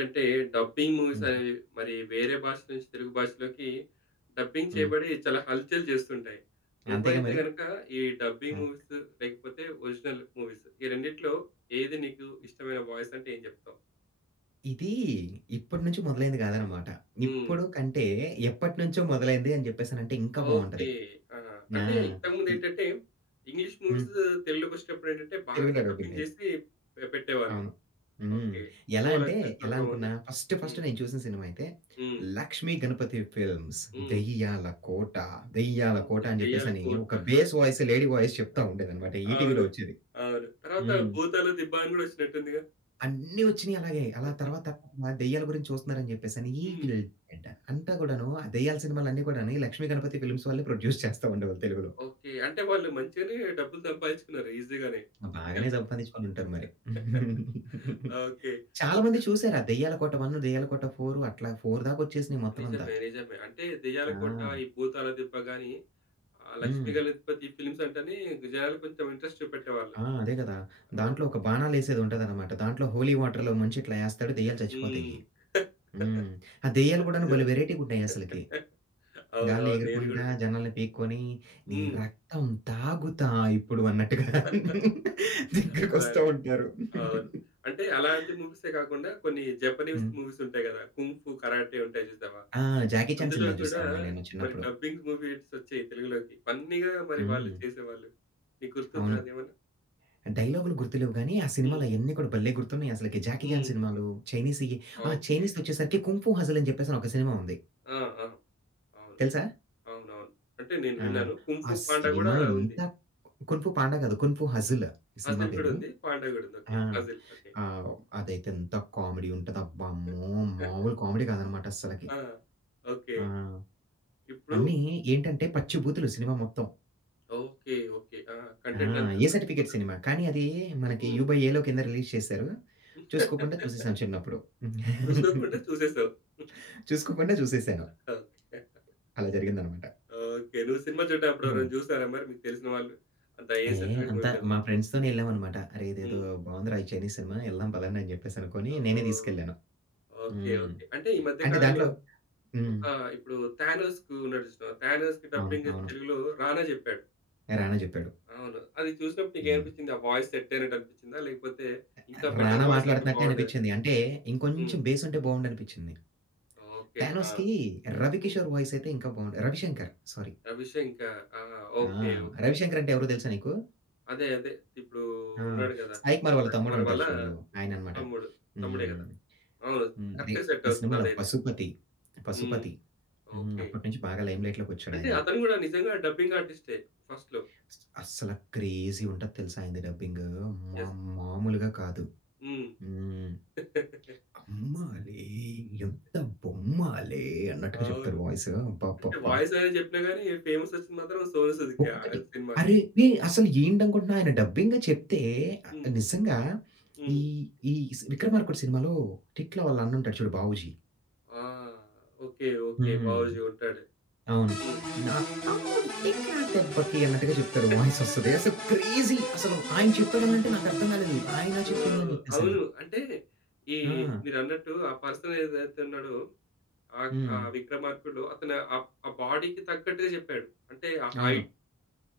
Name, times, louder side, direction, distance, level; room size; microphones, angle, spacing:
voice 1, 0.0-3.8 4.4-6.4 6.9-11.4 11.7-13.4 17.2-17.6 20.4-23.0 23.5-25.7 26.0-26.6 27.0-27.6 28.3-28.7 29.0-30.1 30.6-30.8 32.0-32.3 33.9-34.2 35.9-36.1 36.4-37.2 39.3-39.7 40.1-42.6 46.6-46.9 52.0-55.0 55.5-55.7 57.8-58.6 62.5-65.8 66.4-69.9 70.9-71.2 74.7-75.2 75.5-75.7 77.2-77.4 78.5-78.6 79.3-80.5 81.7-82.0 85.9-86.3 86.9-87.3 87.6-92.4 93.2-94.1 94.4-98.1 98.6-99.5 101.6-101.8 103.4-103.8 105.0-105.5 107.9-108.4 108.9-109.2 109.9-110.3 110.7-112.7 115.2-116.6 116.9-117.2 117.4-117.5 120.6-120.7 122.1-122.4 122.8-123.3 124.5-124.7 127.3-129.1 131.0-131.2 133.2-133.3 135.0-136.1 138.1-138.2 138.5-138.6 140.1-142.9 143.5-144.5 146.0-146.2 148.7-149.3 150.1-151.9 152.8-157.0 158.3-161.8 162.2-163.5 164.6-164.8 166.6-167.4 168.2-168.3 170.4-172.3 174.1-174.6 174.9-176.0 176.6-177.3 177.9-178.3 178.6-179.0 179.6-179.9 180.2-181.1 182.3-182.7 183.3-183.7 184.9-186.8 187.1-187.4 189.0-189.1 190.7-190.9 192.4-192.7 193.7-193.8 197.7-198.2 199.1-202.6 205.7-205.9 207.0-207.2 211.3-211.9 212.2-213.8 214.6-214.8 221.7-223.2 223.7-226.3 226.9-230.5 230.8-231.5, left 2 dB, 45° left, 1.0 m, -32 dB
voice 2, 6.9-7.4 8.5-8.6 14.6-20.9 21.7-22.2 22.5-22.6 23.9-24.0 25.5-26.2 27.5-27.7 28.2-31.7 32.2-39.9 40.8-41.2 43.0-44.6 44.9-51.9 55.2-58.1 58.7-62.9 64.1-64.6 66.6-67.0 69.9-75.2 75.9-76.4 76.6-78.4 79.4-87.2 88.1-88.3 89.9-90.1 92.5-94.6 97.2-97.6 98.9-99.2 100.2-107.6 109.2-109.5 111.0-111.3 111.6-112.9 113.5-115.8 116.7-117.0 117.5-122.1 123.2-123.6 124.5-126.7 128.7-135.4 136.5-137.9 139.2-139.9 141.4-141.7 143.7-149.5 150.3-150.7 151.4-151.9 152.5-152.8 155.4-155.9 157.5-158.1 159.4-159.7 162.1-165.9 167.0-170.3 171.8-173.6 175.4-175.7 176.0-178.0 178.6-179.1 180.0-180.4 180.8-181.7 182.2-182.7 183.3-185.2 187.9-192.1 192.8-193.4 194.5-199.4 202.0-202.1 202.5-206.6 207.1-210.7 212.8-213.3 214.3-214.6 214.9-222.5 223.8-224.2 227.1-227.5 231.1-231.4, right 2 dB, 50° right, 1.2 m, -29 dB
sound 1, 214.5-222.0, equal, 5° left, 1.4 m, -35 dB
3.8 x 3.2 x 2.3 m
head